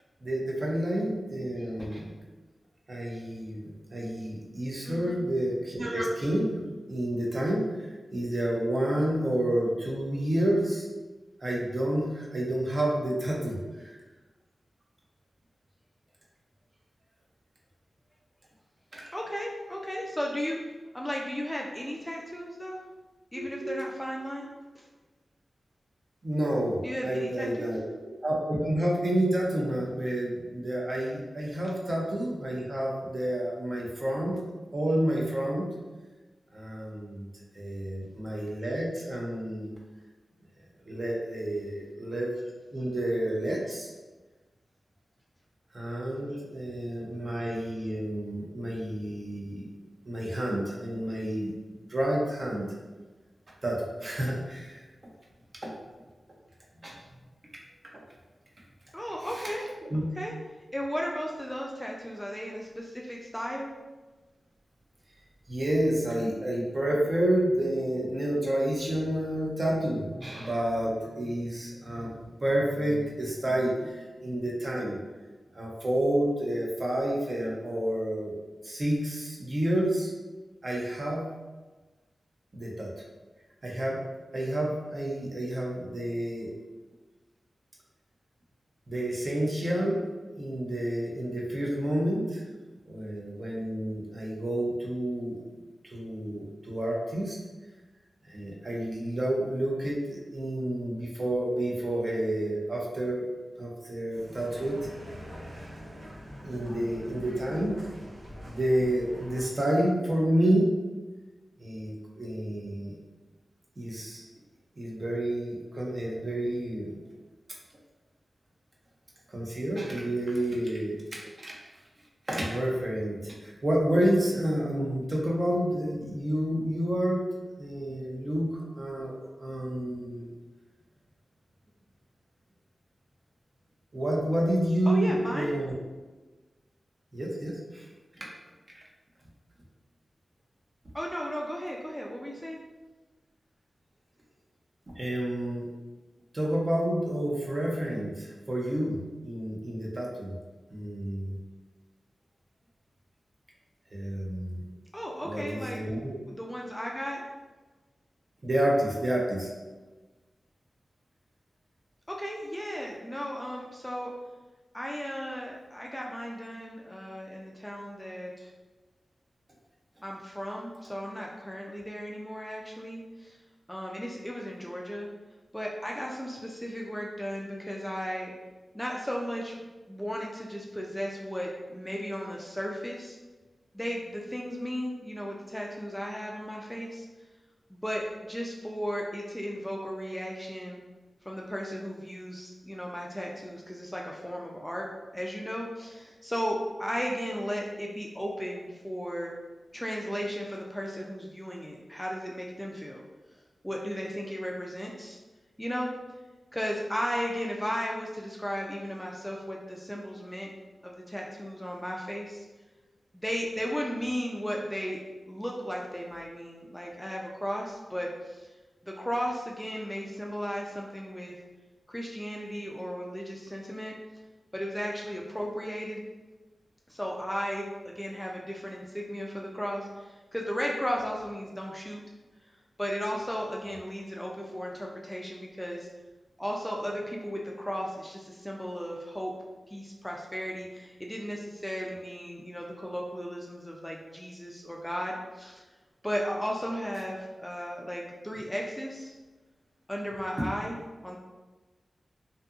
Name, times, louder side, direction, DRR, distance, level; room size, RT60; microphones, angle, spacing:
voice 1, 0.2-2.1 2.9-10.9 11.4-13.9 18.9-19.1 23.3-23.7 26.2-27.8 28.2-34.4 34.7-35.7 36.5-37.3 37.5-39.7 40.9-42.3 42.7-43.9 45.7-49.7 50.1-51.5 51.9-52.7 53.6-54.8 55.6-55.7 56.8-56.9 59.3-59.5 59.9-60.0 65.5-72.1 72.4-75.0 75.5-78.3 78.6-80.1 80.6-81.3 82.5-82.9 83.6-84.0 84.3-86.5 88.9-90.0 90.3-92.4 92.9-97.4 98.3-103.3 103.6-104.8 106.4-107.8 108.4-110.7 111.6-113.0 113.8-114.2 114.8-117.0 119.3-121.5 122.3-127.2 127.6-130.3 133.9-135.7 137.1-137.9 138.7-138.8 145.0-145.7 146.3-149.0 149.2-150.3 150.7-151.3 153.9-154.6 155.2-156.2 158.4-159.5 250.4-250.5, right 1 dB, 40° right, -2 dB, 0.6 m, -29 dB
voice 2, 4.8-5.1 19.1-20.6 20.9-22.8 23.3-24.5 24.7-24.9 26.8-27.7 58.9-59.7 60.1-60.3 60.7-63.7 107.2-107.6 134.9-135.6 140.9-142.6 154.9-155.8 156.3-157.2 162.1-164.1 164.7-168.5 170.0-173.4 173.7-175.1 175.5-178.3 178.7-183.2 183.7-187.1 187.7-190.8 191.3-194.9 195.1-199.3 199.7-203.0 203.6-205.2 205.6-205.9 206.5-210.5 210.8-212.5 213.1-215.0 215.3-218.5 218.8-221.3 221.9-223.9 224.5-226.0 226.9-232.0 232.8-235.9 236.4-239.3 239.7-245.6 246.0-249.1 249.9-250.8 251.0-251.2, equal, 5° left, -2 dB, 0.3 m, -35 dB
sound 1, 104.1-109.5, equal, 85° right, 0.7 m, -44 dB
2.6 x 2.5 x 2.4 m, 1.2 s
wide cardioid pair, 70°, 0 cm